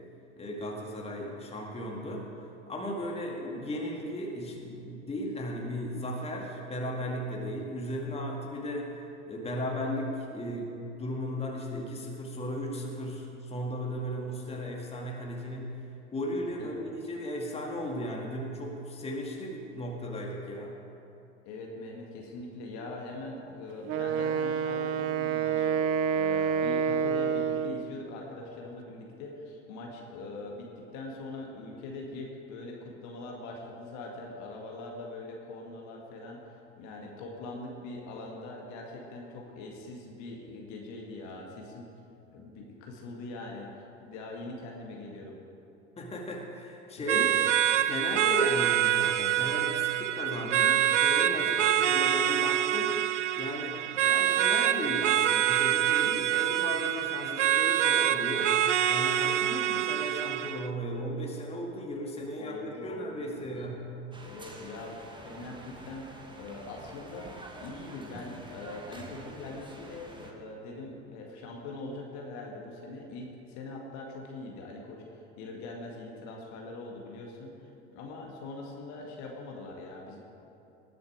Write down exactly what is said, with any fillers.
E, Galatasaray şampiyondu. Ama böyle yenilgi iş- değil de hani bir zafer, beraberlik de değil. Üzerine artı bir de e, beraberlik e, durumundan işte iki sıfır sonra üç sıfır sonda da böyle Muslera efsane kalecinin golüyle böyle iyice bir efsane oldu yani. Dün çok sevinçli bir noktadaydık ya. Evet Mehmet, kesinlikle ya, hemen e, ben zaten o zamanlarda gittim maça. E, bir kafede birlikte izliyorduk arkadaşlarımla birlikte. Maç e, bittikten sonra ülkede ilk böyle kutlamalar başladı zaten. Arabalarla böyle kornalar falan. Yani toplandık bir alanda, gerçekten çok eşsiz bir geceydi ya. Sesim bir kısıldı yani. Daha yeni kendime geliyorum. Şey, Fener de yenildi zaten. Fener bir sıfır kazandı. Fener'in maçı böyle bir baktım. Yani ya Fener de iyi aslında. Kötü değil ki. Fener'in bazen de şanssızlıkları falan oluyor. Yani kaç yıldır biz Fener şampiyon olamayalım? on beş sene oldu. yirmi seneye yaklaşıyor neredeyse ya. Ya Fener cidden e, aslında iyiydi. Ben e, Ancelotti gelmesiyle e, dedim e, şampiyon olacaklar herhalde bu sene. İlk sene hatta çok iyiydi. Ali Koç gelir gelmez iyi transferler oldu biliyorsun. Ama sonrasında şey yapamadılar ya. Biz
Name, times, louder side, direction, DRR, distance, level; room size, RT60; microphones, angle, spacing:
voice 1, 0.4-2.3 2.7-8.9 9.3-15.8 16.1-20.8 46.0-47.3 47.9-63.9, equal, 15° left, -1 dB, 2.1 m, -35 dB
voice 2, 21.4-41.9 42.3-43.7 44.0-45.4 47.0-47.5 51.4-51.7 62.4-63.9 64.3-80.2, left 2 dB, 50° left, 0 dB, 1.9 m, -42 dB
Wind instrument woodwind instrument, 23.9-27.9, right 7 dB, 40° right, 0.7 m, -28 dB
sound 1, 47.1-60.7, right 10 dB, 85° right, 0.5 m, -26 dB
sound 2, 64.1-70.3, right 1 dB, 15° right, 1.5 m, -47 dB
19.0 x 7.1 x 4.9 m, 2.8 s
figure-of-eight pair, 80°, 36 cm